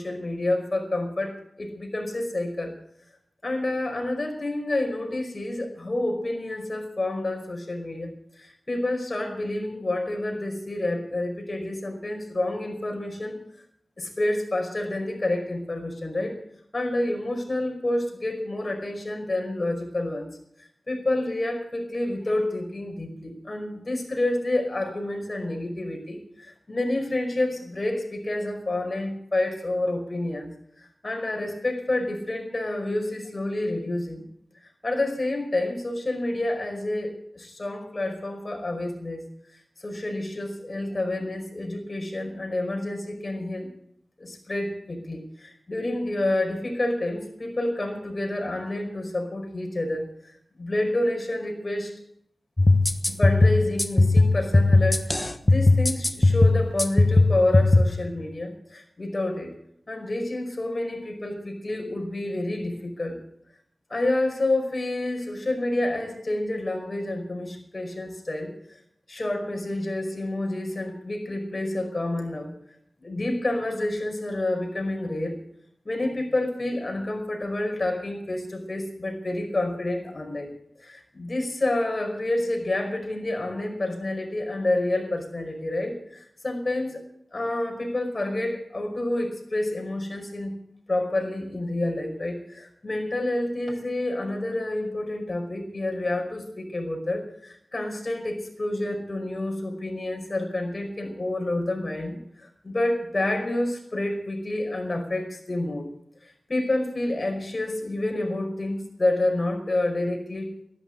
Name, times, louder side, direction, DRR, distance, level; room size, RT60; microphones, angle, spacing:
voice 1, 0.0-2.7 3.4-8.1 8.4-13.4 14.0-16.4 16.7-20.3 20.9-30.5 30.8-34.2 34.8-39.2 39.8-43.7 44.2-50.1 50.6-51.9 53.1-59.5 59.9-63.2 63.9-68.8 69.1-72.5 73.0-75.4 75.9-80.5 80.8-87.0 87.3-90.6 90.9-105.9 106.2-110.5, left 1 dB, 45° left, 3 dB, 5.3 m, -28 dB
sound 1, 52.6-57.8, left 2 dB, 25° left, 1.3 m, -19 dB
13.0 x 13.0 x 8.3 m, 0.70 s
wide cardioid pair, 65°, 0 cm